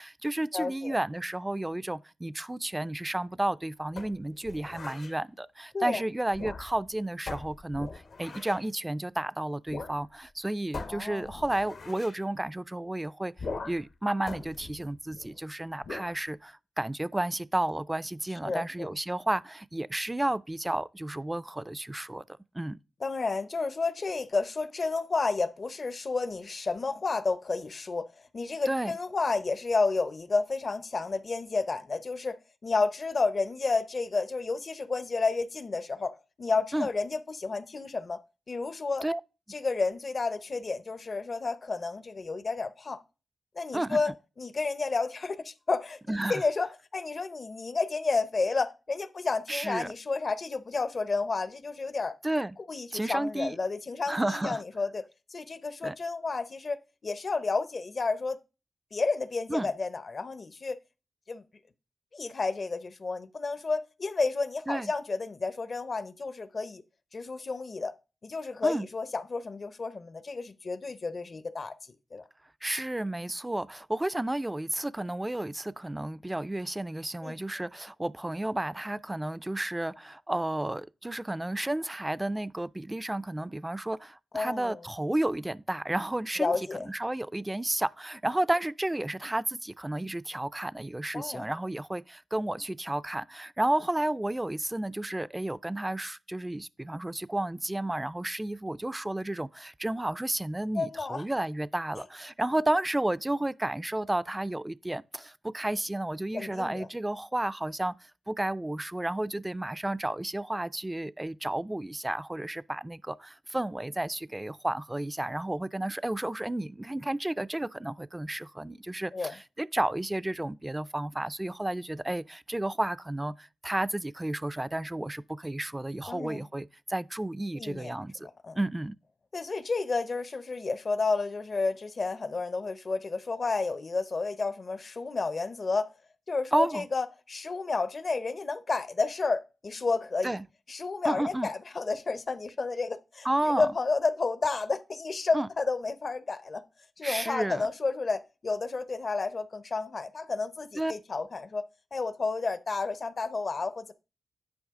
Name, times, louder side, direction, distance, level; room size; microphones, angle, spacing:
voice 1, 0.0-22.2 22.5-22.8 28.7-29.0 36.7-36.9 39.0-39.2 43.7-44.0 46.1-46.4 49.5-49.9 52.2-52.6 52.9-53.6 54.1-54.6 55.8-56.0 59.5-59.7 64.7-64.9 68.6-68.9 72.6-86.5 86.8-128.3 128.6-129.0 136.5-136.9 140.2-140.5 141.0-141.5 143.2-143.7 145.3-145.5 147.0-147.7 150.8-150.9, right 1 dB, 15° right, 0.4 m, -32 dB
voice 2, 0.5-1.0 5.7-6.0 10.9-11.3 18.4-18.9 23.0-28.1 28.3-38.2 38.5-39.0 39.5-43.0 43.6-46.0 46.3-52.2 52.7-55.0 55.3-58.4 58.9-60.8 61.3-61.4 62.1-66.8 67.1-67.9 68.2-71.7 72.1-72.2 77.2-77.3 84.3-84.8 86.4-86.9 91.1-91.5 100.7-101.2 106.3-106.9 119.1-119.3 126.1-126.4 127.6-127.9 128.2-128.6 129.3-135.9 136.3-140.3 140.7-143.3 143.6-146.6 147.0-151.6 151.9-153.9, left 4 dB, 55° left, 0.7 m, -31 dB
sound 1, 4.0-5.2 6.3-6.9 7.3-8.7 9.7-10.0 10.3-10.4 10.7-12.2 13.4-13.9 14.3-15.4 15.8-16.2, left 4 dB, 80° left, 1.2 m, -41 dB
10.5 x 5.0 x 3.6 m
cardioid pair, 60°, 0 cm